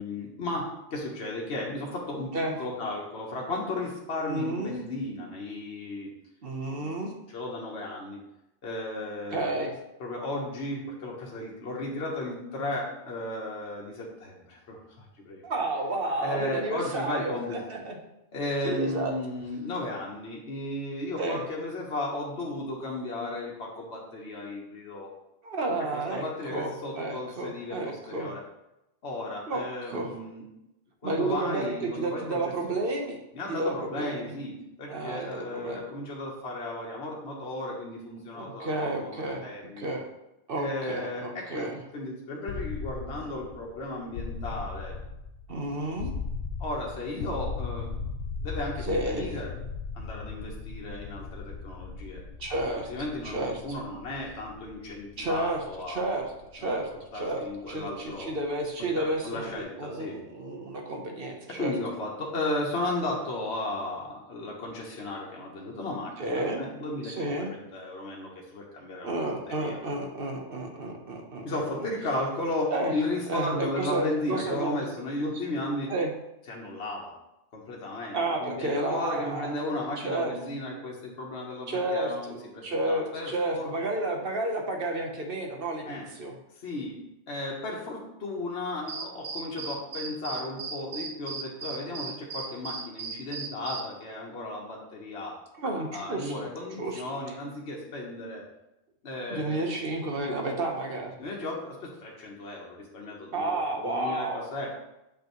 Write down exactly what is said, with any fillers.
Mhmm, ma che succede? Che mi son fatto un Eh. piccolo calcolo fra quanto risparmi in Mh. benzina nei Mh. ce l'ho da nove anni, ehm, kay. proprio oggi perché l'ho presa il l'ho ritirata il tre, ehm, di settembre, proprio oggi praticamente. Oh wow, Ehm, oggi ormai nell'anniversario. conta di Sì, esatto. ehm, nove anni. I io Sì. qualche mese fa ho dovuto cambiare il pacco batteria ibrido, che è Ah, questa batteria che è ecco, sotto al ecco, sedile ecco. posteriore. Ora, Ecco. ehm, Ma hai quando dovuto cambiare vai perché ti quando da vai in ti dava concess problemi? mi han Ti dato dava problemi, problemi? sì, Ah, perché, ti dava ehm, ha problemi. cominciato a fare avaria mor motore, quindi funzionato Okay, motore okay, okay, termico. okay, Ehm, e qui okay. quindi sempre ri riguardando il problema ambientale Mh. ora se io uhm, deve anche Sì. convenire andare ad investire in altre tecnologie, Certo, altrimenti non certo. uno non è tanto incentivato Certo, a certo, a certo, spostarsi in certo. Ci ci ci quell'altro deve ess ci quella deve quella essere un scelta, sì. u una convenienza, E quindi che ho certo. fatto? Ehm, sono andato a al concessionario che m'ha venduto la macchina, Sì, ve sì. duemilacinquecento euro mi hanno chiesto per cambiare la Uh, uh, batteria. uh, uh, uh, uh, uh, uh. Mi son fatto il calcolo, Eh, il eh, risparmio e della cosa benzina che cosa avevo messo negli ultimi anni sì. si annullava completamente. Ah, Quindi perché meno male che mi era prendevo una macchina a certo. benzina e questo il problema della batteria non Certo, si presentava. certo, Per certo. for Magari la magari la pagavi anche meno, no, Eh, all'inizio? sì, ehm, per fortuna ho ho cominciato a pensare un po' di più, ho detto: "Eh, vediamo se c'è qualche macchina incidentata che ha ancora la batteria Ah, a in buone giusto, giusto. condizioni, anziché spendere, ehm" duemilacinque magari la metà magari. Ho speso trecento euro, ho risparmiato du Ah, wow! duemilasei.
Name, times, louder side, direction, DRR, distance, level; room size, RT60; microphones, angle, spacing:
voice 1, 0.0-6.1 6.8-6.9 7.3-8.2 8.6-9.6 10.0-15.4 16.2-17.7 18.3-25.1 25.9-28.4 29.0-30.4 31.0-32.5 33.3-39.9 40.5-45.0 46.6-47.9 48.4-49.5 49.9-52.2 52.9-56.0 56.6-56.8 57.1-58.3 58.8-60.2 61.5-69.8 71.4-75.9 76.5-77.1 77.5-83.7 85.9-86.1 86.6-87.0 87.3-95.4 95.9-98.4 99.0-99.8 100.2-100.5 101.2-103.5 103.8-104.7, left 2 dB, 65° left, -3 dB, 1.3 m, -35 dB
voice 2, 4.3-4.7 6.4-7.1 9.3-9.7 15.4-18.0 18.6-19.1 21.2-21.4 25.4-28.3 29.5-30.1 31.0-33.2 33.5-34.3 34.9-35.8 38.3-39.5 39.8-40.0 40.5-41.8 45.5-46.1 48.9-49.3 52.4-52.9 53.2-53.6 55.2-55.6 55.9-61.7 66.2-66.8 67.0-67.5 69.0-71.4 71.8-71.9 72.7-72.9 73.3-74.8 75.2-75.3 75.9-76.1 78.1-80.3 81.7-82.1 82.6-86.3 95.6-96.3 96.8-97.0 99.3-101.1 103.3-104.4, right 2 dB, 55° right, 2 dB, 1.1 m, -31 dB
sound 1, 42.5-58.3, left 4 dB, 85° left, 0.9 m, -38 dB
sound 2, 88.9-93.8, right 5 dB, 75° right, 1.1 m, -37 dB
7.4 x 5.4 x 3.0 m, 0.88 s
omnidirectional pair, 1.2 m